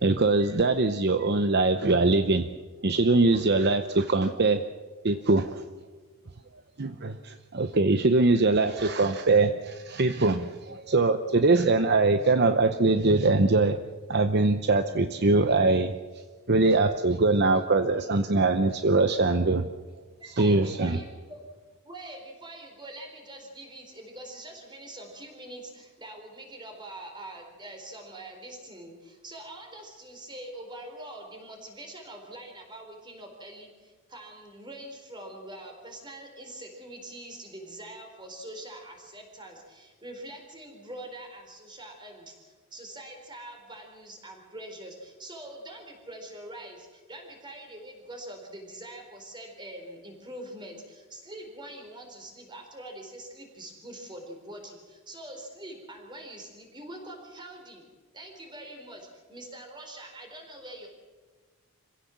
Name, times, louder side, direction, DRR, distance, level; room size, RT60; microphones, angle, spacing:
voice 1, 0.0-2.5 2.8-4.6 5.0-5.6 6.8-13.8 14.1-15.9 16.5-19.7 20.4-21.0, right 3 dB, 50° right, 9 dB, 0.8 m, -22 dB
voice 2, 20.2-21.5 21.8-57.9 58.1-60.9, right 1 dB, 20° right, 2 dB, 4.3 m, -44 dB
26.0 x 16.5 x 7.3 m, 1.4 s
head